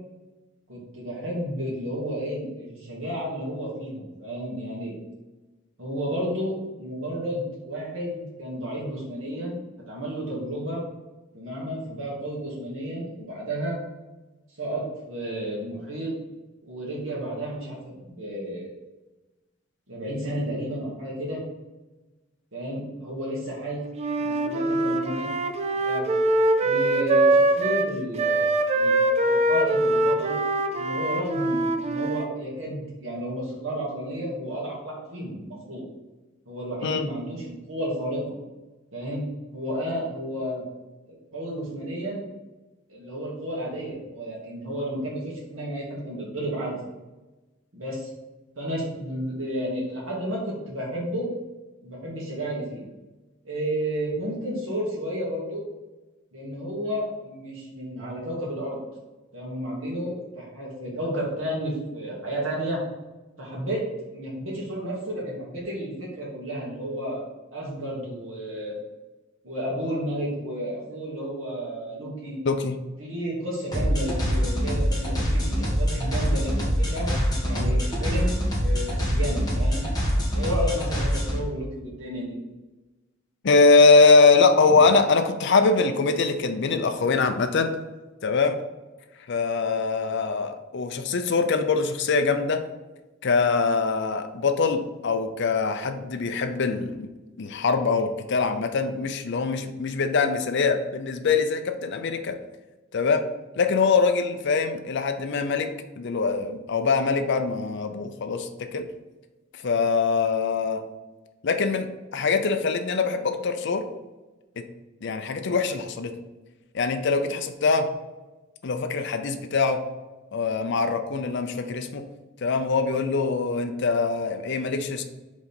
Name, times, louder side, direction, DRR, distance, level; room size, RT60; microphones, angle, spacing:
voice 1, 0.7-4.9 5.8-9.6 9.9-10.8 11.3-13.8 14.6-16.1 16.6-18.7 19.9-21.4 22.5-23.8 24.2-25.3 25.8-26.0 26.6-30.4 30.7-35.8 36.5-38.2 38.9-40.6 41.1-42.2 42.9-46.7 47.7-48.1 48.6-51.3 51.8-52.8 53.4-55.6 56.3-58.8 59.3-62.8 63.4-63.8 64.1-67.2 67.5-68.7 69.4-72.4 73.0-77.1 77.5-78.3 78.6-79.9 80.3-82.4, equal, 75° right, -4 dB, 2.2 m, -32 dB
Wind instrument woodwind instrument, 23.9-32.3, right 1 dB, 30° right, 0.5 m, -23 dB
voice 2, 72.5-72.8 83.4-87.7 88.2-88.6 89.3-92.6 93.2-97.1 97.4-102.3 102.9-103.2 103.6-105.7 106.0-108.9 109.6-110.8 111.4-113.9 114.6-114.7 115.0-116.1 116.7-117.9 118.6-119.8 120.3-122.0 122.4-125.0, left 4 dB, 60° left, 7 dB, 0.5 m, -23 dB
sound 1, 73.7-81.4, equal, 20° left, 1.7 m, -24 dB
5.2 x 3.8 x 5.3 m, 1.1 s
head